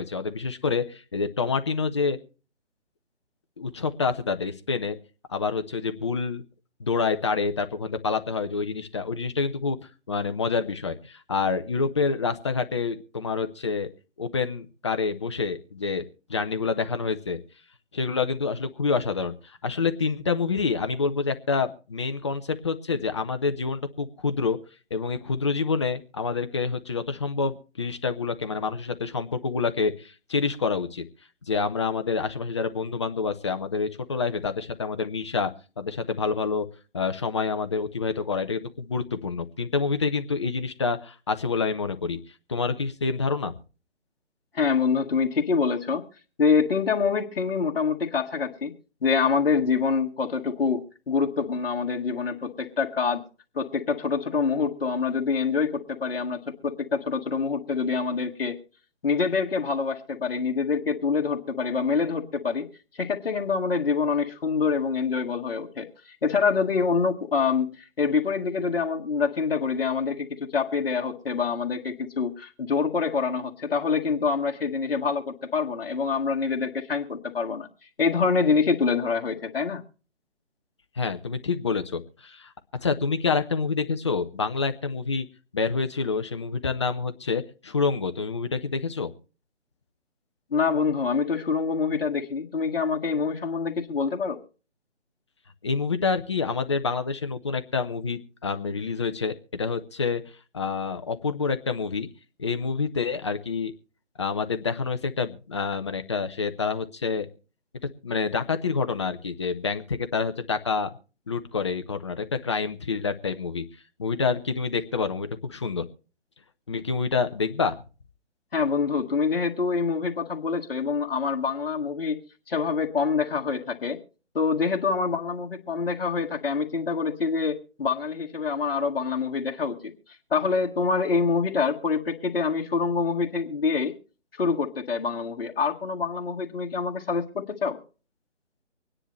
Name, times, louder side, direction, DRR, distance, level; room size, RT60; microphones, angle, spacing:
voice 1, 0.0-2.2 3.6-5.0 5.3-6.4 6.8-13.9 14.2-16.0 16.3-17.4 17.9-24.6 24.9-31.1 31.5-35.5 35.8-36.7 36.9-42.2 42.5-43.5 81.0-82.5 82.8-85.3 85.5-89.1 95.6-100.2 100.5-102.1 102.4-103.7 104.2-107.3 108.0-110.9 111.3-113.7 114.0-115.8 116.7-117.8, left 5 dB, 25° left, 9 dB, 0.6 m, -27 dB
voice 2, 44.5-46.0 46.4-48.7 49.0-53.2 53.6-58.6 59.0-62.7 63.0-65.9 66.2-77.7 78.0-79.8 90.5-94.4 118.5-122.2 122.5-124.0 124.3-129.9 130.3-133.9 134.4-137.8, left 5 dB, 55° left, 1 dB, 1.9 m, -26 dB
24.5 x 9.9 x 3.1 m, 0.36 s
figure-of-eight pair, 150°, 36 cm